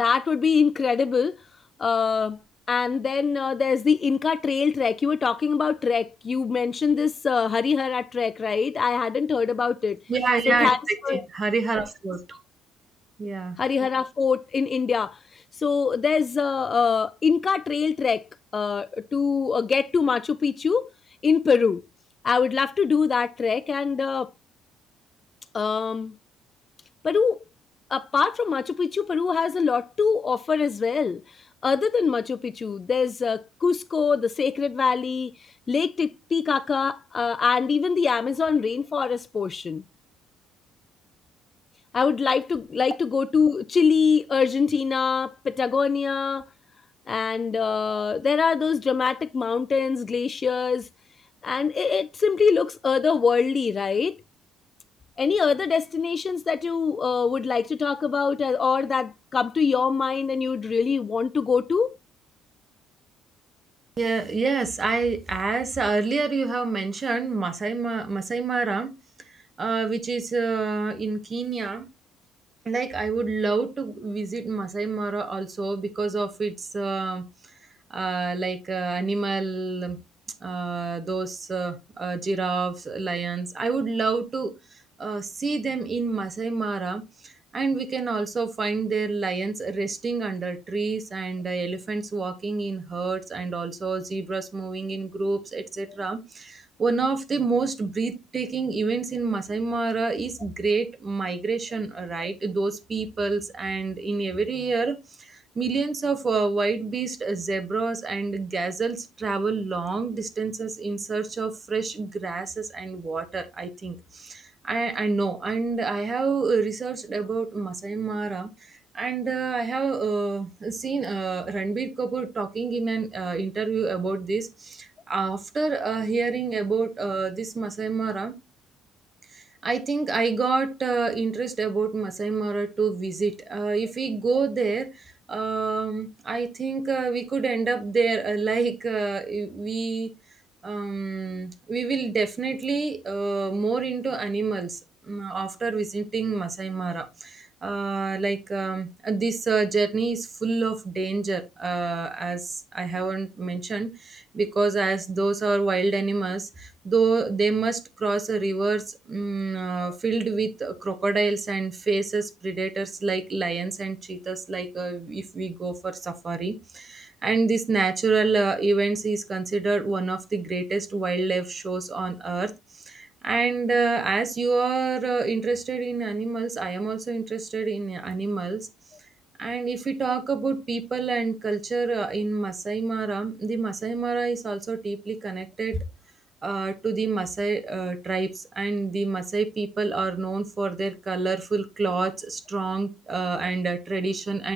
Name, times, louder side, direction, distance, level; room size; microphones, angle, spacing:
voice 1, 0.0-1.4 1.8-2.4 2.7-10.0 10.5-11.2 13.6-18.2 18.5-20.9 21.2-21.8 22.2-24.3 25.5-26.1 27.0-27.4 27.9-39.8 41.9-46.4 47.1-50.9 51.4-54.2 55.2-61.9, left 5 dB, 25° left, 0.3 m, -24 dB
voice 2, 10.1-12.4 13.2-13.6 64.0-68.9 69.6-71.9 72.6-77.3 77.9-80.0 80.4-84.5 85.0-118.5 118.9-128.4 129.3-134.9 135.3-140.1 140.6-144.8 145.0-172.5 172.9-178.7 179.4-185.8 186.4-194.5, right 4 dB, 25° right, 1.0 m, -27 dB
8.0 x 5.9 x 2.9 m
cardioid pair, 145°, 0 cm